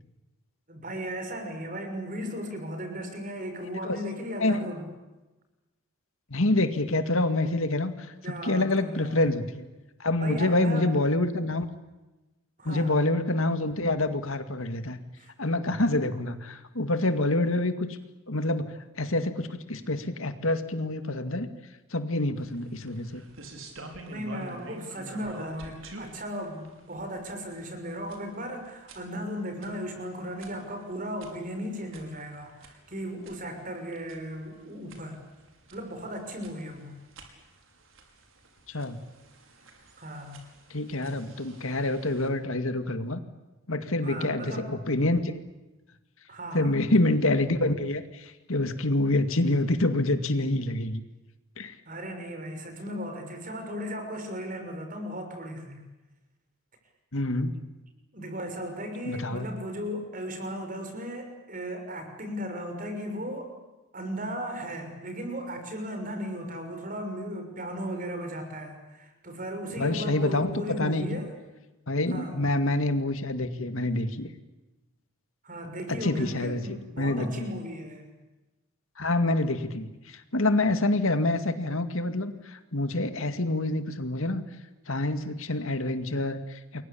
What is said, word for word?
भाई ऐसा नहीं है भाई, मूवीज तो उसकी बहुत इंटरेस्टिंग है। एक वो देखो आपने देखी है मैं अंधाधुन? नहीं देखिए, कह तो रहा हूँ, मैं इसीलिए कह रहा हूँ सबकी अलग अलग प्रेफरेंस होती है। अब भाई मुझे भाई, मुझे अंधाधुन। बॉलीवुड का नाम मुझे हाँ। बॉलीवुड का नाम सुनते ही आधा बुखार पकड़ लेता है। अब मैं कहाँ से देखूंगा? ऊपर से बॉलीवुड में भी कुछ मतलब ऐसे ऐसे कुछ कुछ स्पेसिफिक एक्टर्स की मूवी पसंद है, सबकी नहीं पसंद इस वजह से। This is stopping नहीं, and मैं running आपको rate from सच में बता zero रहा to हूँ, two. अच्छा, बहुत अच्छा सजेशन दे रहा हूँ। आप एक बार अंधाधुन देखना आयुष्मान खुराना की, आपका पूरा ओपिनियन ही चेंज हो जाएगा कि उस एक्टर के ऊपर। मतलब बहुत अच्छी मूवी है वो। अच्छा, हाँ। ठीक है यार, अब तुम कह रहे हो तो एक बार ट्राई जरूर करूंगा। बट फिर भी हाँ क्या, जैसे मतलब। ओपिनियन, फिर हाँ। मेरी मेंटेलिटी बन गई है कि उसकी मूवी अच्छी नहीं होती तो मुझे अच्छी नहीं लगेगी। अरे नहीं भाई, सच में बहुत अच्छी। अच्छा, मैं थोड़ी सी आपको स्टोरी लाइन बताता हूँ, बहुत थोड़ी सी। हम्म। देखो ऐसा होता है कि बताओ। मतलब वो जो आयुष्मान होता है उसमें एक्टिंग कर रहा होता है कि वो अंधा है, लेकिन वो एक्चुअल में अंधा नहीं होता, वो थोड़ा पियानो वगैरह बजाता है। तो फिर उसी के भाई ऊपर सही वो बताऊं तो पूरी पता नहीं मूवी है। क्यों, भाई हाँ। मैं मैंने ये मूवी शायद देखी है, मैंने देखी है। हाँ देखी अच्छी होगी थी आपने। शायद, अच्छी थी, मैंने बहुत देखी अच्छी थी। मूवी है। हाँ मैंने देखी थी। मतलब मैं ऐसा नहीं कह रहा, मैं ऐसा कह रहा हूँ कि मतलब मुझे ऐसी मूवीज नहीं पसंद, मुझे ना साइंस फिक्शन, एडवेंचर,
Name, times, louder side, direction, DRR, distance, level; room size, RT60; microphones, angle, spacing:
voice 1, 0.7-4.8 8.2-9.2 10.2-10.9 12.6-13.0 15.2-15.3 24.1-35.2 35.7-37.0 40.0-40.4 44.0-44.7 46.3-46.7 51.9-55.8 58.1-63.5 63.9-71.3 72.1-72.4 75.4-78.1, equal, 35° right, 6 dB, 6.3 m, -36 dB
voice 2, 6.3-9.7 10.0-11.7 12.6-15.0 15.4-18.0 18.3-21.5 21.9-23.2 38.7-39.0 40.7-43.2 43.7-45.4 46.5-51.0 51.6-51.7 57.1-57.7 59.1-59.5 69.8-71.1 71.9-74.3 75.9-77.5 79.0-84.4 84.9-86.8, left 2 dB, 65° left, 9 dB, 2.2 m, -27 dB
sound 1, 22.4-42.3, right 2 dB, 60° right, 5.7 m, -49 dB
29.5 x 22.5 x 8.7 m, 1.1 s
head